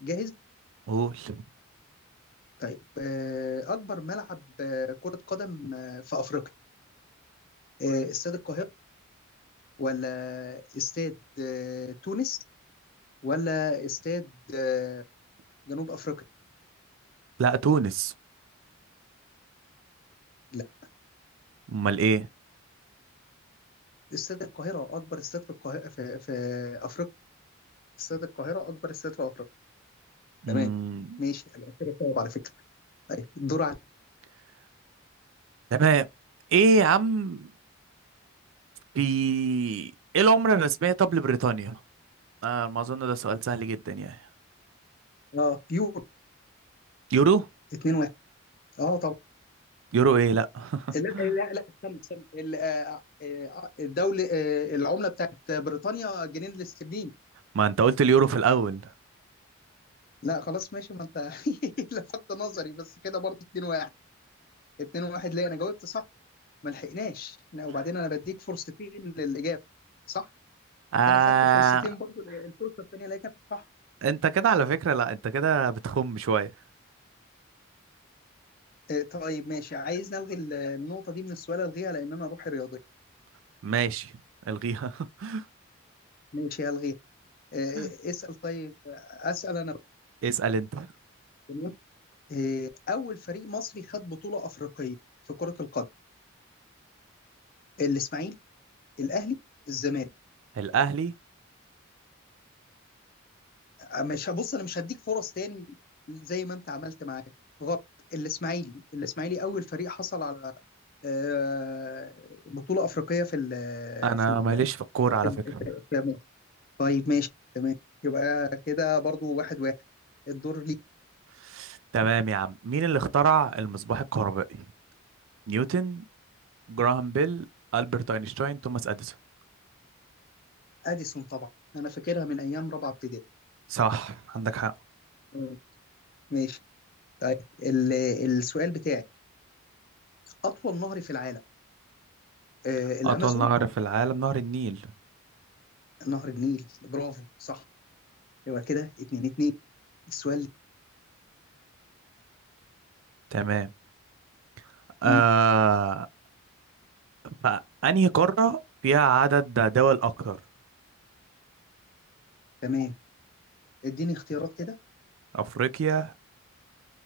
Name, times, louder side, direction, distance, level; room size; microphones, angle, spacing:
voice 1, 0.0-0.3 2.6-6.4 7.8-8.6 9.8-12.4 13.2-15.0 15.7-16.2 20.5-20.6 24.1-27.1 28.0-29.4 30.5-30.7 31.2-32.4 33.2-33.7 45.3-45.9 47.8-48.1 48.8-49.1 50.9-57.1 60.2-62.0 62.3-63.9 64.8-66.0 66.6-69.6 70.1-70.3 71.1-73.2 73.5-73.6 78.9-82.8 86.3-86.9 87.5-89.7 91.5-91.7 92.3-94.9 95.4-95.9 97.8-98.3 99.0-99.3 99.7-100.1 103.8-105.6 106.1-107.2 107.6-107.8 108.1-110.5 111.0-114.7 115.2-116.2 116.8-117.3 117.5-117.7 118.0-119.7 120.3-120.7 130.8-131.5 131.7-133.2 135.3-135.6 136.3-136.6 137.2-139.0 140.4-141.4 142.6-143.5 146.0-147.6 148.5-149.5 150.1-150.5 155.0-155.2 162.6-162.9 163.8-164.7, left 4 dB, 45° left, 0.5 m, -31 dB
voice 2, 0.9-1.4 17.4-18.1 21.7-22.3 30.4-31.2 35.7-36.1 36.5-37.5 38.9-41.8 42.4-44.2 47.1-47.5 49.9-50.9 51.1-51.3 57.5-58.8 70.9-71.9 74.0-76.5 83.6-84.1 84.5-85.4 87.8-87.9 90.2-90.9 100.6-101.1 114.0-115.3 121.4-124.6 125.5-126.0 126.7-127.5 127.7-129.1 133.7-134.7 143.0-144.8 153.3-153.7 155.0-156.1 157.4-160.4 165.3-166.3, right 6 dB, 75° right, 0.3 m, -24 dB
3.0 x 2.3 x 2.8 m
head